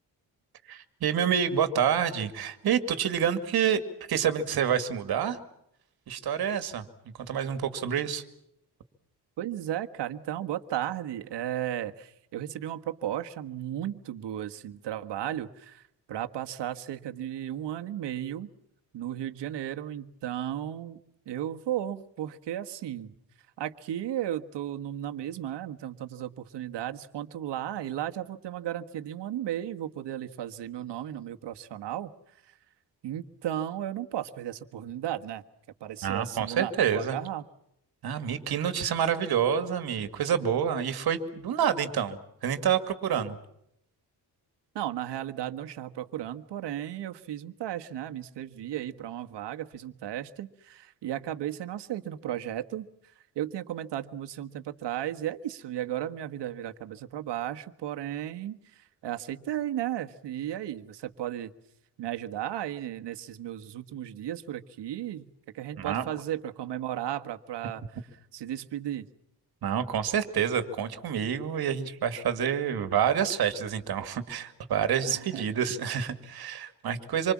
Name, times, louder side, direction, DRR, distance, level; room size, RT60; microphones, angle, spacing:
voice 1, 0.7-3.8 4.1-5.4 6.1-6.9 7.2-8.2 36.0-37.2 38.0-43.4 65.8-66.0 69.6-77.3, right 8 dB, 65° right, 10 dB, 2.3 m, -28 dB
voice 2, 9.4-18.5 18.9-21.0 21.2-23.1 23.6-32.6 33.0-35.4 35.8-37.4 44.7-61.5 62.0-69.1 75.0-75.5, right 11 dB, 85° right, 7 dB, 1.5 m, -35 dB
26.5 x 24.5 x 7.3 m, 0.77 s
wide cardioid pair, 180°, 41 cm